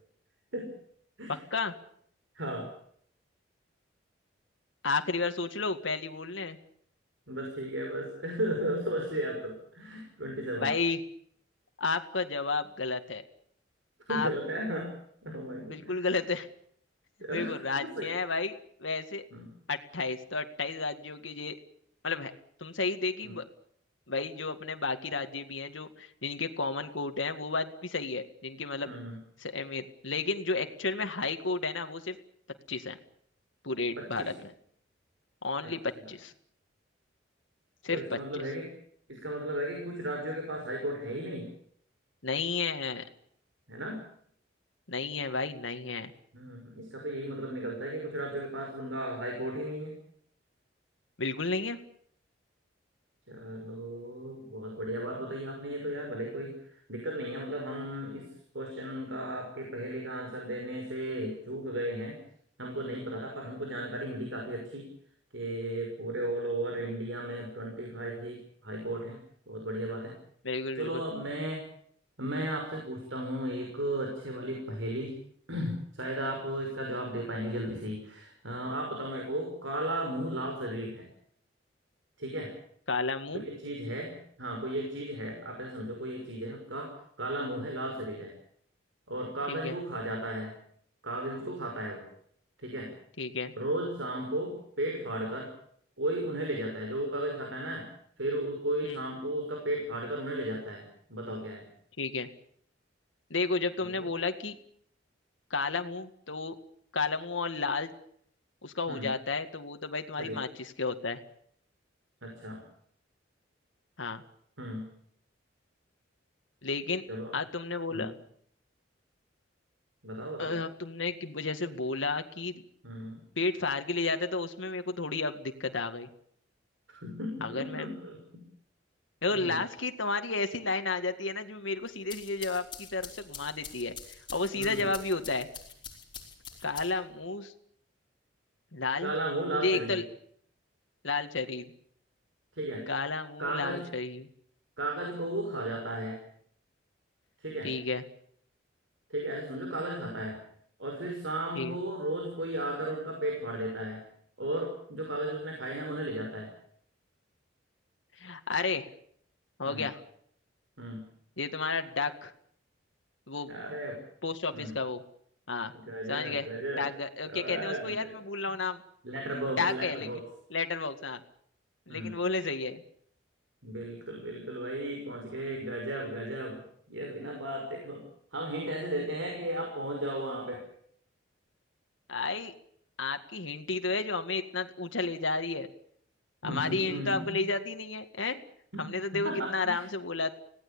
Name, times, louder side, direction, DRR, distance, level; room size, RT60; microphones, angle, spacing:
voice 1, 1.3-1.7 4.8-6.6 10.6-11.0 11.8-13.2 14.1-14.3 15.7-16.5 17.3-19.3 19.7-21.6 22.0-22.3 22.6-23.4 24.1-28.9 29.4-32.2 32.7-33.0 33.6-34.5 35.4-36.3 37.8-38.4 42.2-43.0 44.9-46.1 51.2-51.8 70.4-71.0 82.9-83.5 89.5-89.8 93.2-93.5 98.8-99.0 102.0-102.3 103.3-104.6 105.5-106.6 106.9-107.9 108.6-111.2 114.0-114.2 116.6-117.0 117.3-118.1 120.4-122.6 123.4-126.1 127.4-127.9 129.2-133.9 134.3-135.5 136.6-137.5 138.7-139.1 139.6-140.0 141.0-141.7 142.9-144.3 147.6-148.0 151.6-151.7 158.2-158.9 159.6-160.0 161.4-162.3 163.3-163.5 164.2-165.0 165.5-165.7 166.1-166.5 166.8-168.8 169.6-170.1 170.5-171.2 171.9-172.8 182.1-182.5 183.0-185.7 186.4-188.4 188.8-190.3, left 3 dB, 85° left, 7 dB, 2.0 m, -32 dB
voice 2, 2.3-2.7 7.3-10.7 14.1-15.0 15.2-16.1 17.2-18.1 19.3-19.5 23.2-23.4 28.9-29.2 34.0-34.3 35.6-35.7 37.9-38.7 39.1-41.5 43.7-44.1 46.3-49.9 53.3-62.2 62.6-64.9 65.3-69.2 69.5-70.1 70.8-71.6 72.2-75.2 75.5-81.1 82.2-82.5 83.4-88.3 89.1-90.6 91.0-92.1 92.6-92.9 93.6-95.5 96.0-97.9 98.2-101.7 103.8-104.1 108.9-109.1 110.2-110.4 112.2-112.6 114.6-114.9 117.1-117.3 117.9-118.1 120.0-120.6 122.8-123.2 126.9-128.4 129.3-129.6 134.6-134.9 139.0-140.0 142.5-142.9 143.4-143.8 144.8-146.2 147.4-147.7 149.1-150.4 150.8-154.1 154.4-156.5 159.7-159.9 160.8-161.1 163.5-164.0 164.5-164.8 165.7-166.9 167.3-168.1 169.0-170.2 171.9-172.2 173.6-176.6 176.9-178.0 178.3-180.6 186.4-187.3 188.7-189.9, right 1 dB, 85° right, 2 dB, 6.1 m, -35 dB
sound 1, 131.9-137.2, left 7 dB, 25° left, 4.9 m, -46 dB
26.0 x 18.0 x 8.7 m, 0.65 s
head